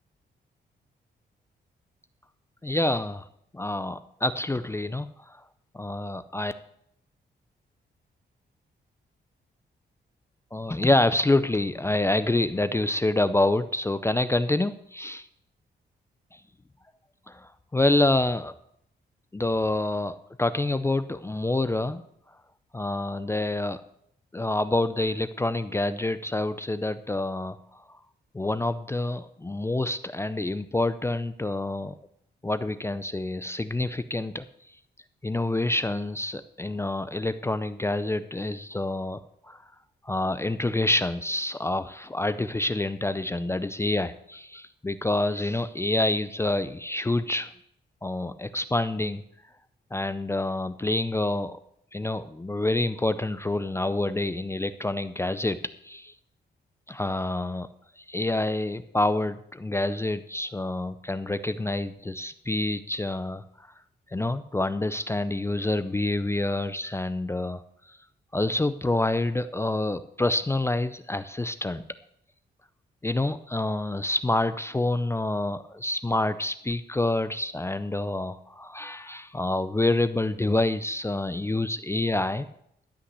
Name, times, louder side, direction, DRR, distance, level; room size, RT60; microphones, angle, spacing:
voice 1, 2.6-3.3 3.5-5.4 5.7-6.5 10.5-15.3 16.3-16.4 17.3-18.4 19.3-22.0 22.7-23.8 24.3-27.8 28.3-32.0 32.4-34.4 35.2-39.2 39.5-39.6 40.0-47.5 48.0-49.2 49.9-51.6 51.9-56.1 56.9-57.7 58.0-63.7 64.1-67.6 67.9-68.0 68.3-71.8 73.0-82.5, left 2 dB, 15° left, 11 dB, 0.5 m, -27 dB
13.0 x 5.8 x 8.1 m, 0.72 s
cardioid pair, 95°, 18 cm